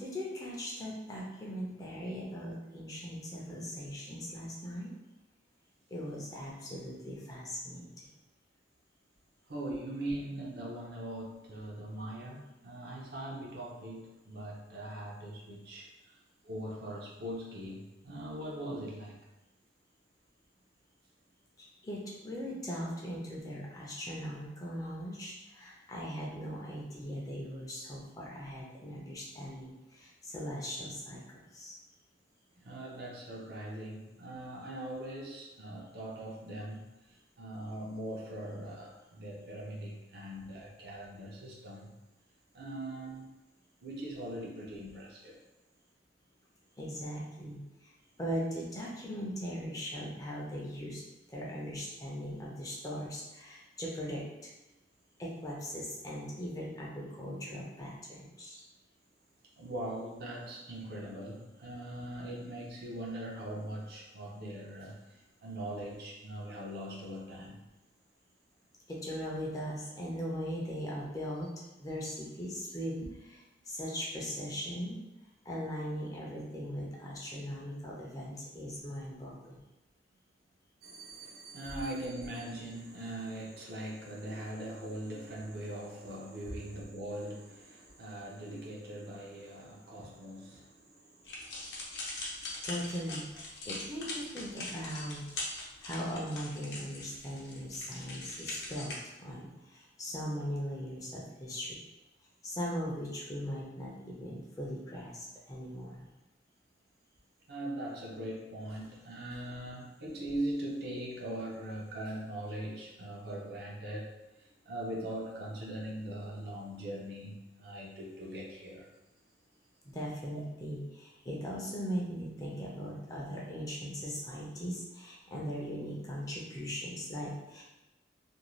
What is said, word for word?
Did you catch that documentary about ancient civilizations last night? It was absolutely fascinating. Oh, you mean the one about uh, the Maya? Uh, I saw a bit of it, but I had to switch over for a sports game. Uh, what was it like? It really delved into their astronomical knowledge. I had no idea they were so far ahead in understanding celestial cycles. Uh, that's surprising. Uh, I always uh, thought of them uh, more for uh, their pyramidic and uh, calendar system, um, which is already pretty impressive. Exactly. But the documentary showed how they used their understanding of the stars to predict eclipses and even agricultural patterns. Wow, that's incredible. Uh, it makes you wonder how much of their uh, knowledge uh, we have lost over time. It really does, and the way they uh, built their cities with such precision, aligning everything with astronomical events is mind boggling. Uh, I can imagine uh, it's like uh, they had a whole different way of uh, viewing the world uh, dedicated by uh, cosmos. Totally. It made me think about how our modern understanding of science is built on so many layers of history, some of which we might not even fully grasp anymore. Uh, that's a great point. Uh, it's easy to take our uh, current knowledge uh, for granted uh, without considering the long journey uh, it took to get here. Definitely. It also made me think about other ancient societies and their unique contributions, like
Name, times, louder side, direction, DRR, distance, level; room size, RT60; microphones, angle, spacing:
voice 1, 0.0-4.9 5.9-7.9 21.6-31.8 46.8-47.9 48.2-51.0 51.3-54.2 55.2-58.6 68.9-71.5 71.8-73.0 73.7-75.0 75.4-79.6 92.6-95.3 95.8-101.8 102.4-106.1 119.8-127.6, equal, 20° left, -3 dB, 0.5 m, -39 dB
voice 2, 9.5-15.9 16.4-19.2 32.6-36.9 37.4-41.9 42.5-43.3 43.8-45.3 59.6-65.0 65.4-67.6 72.0-72.1 80.8-91.0 107.5-114.1 114.7-118.9, right 1 dB, 60° right, -3 dB, 0.6 m, -41 dB
sound 1, 91.2-98.9, left 2 dB, 65° left, 0.7 m, -42 dB
2.5 x 2.2 x 3.0 m, 0.99 s
head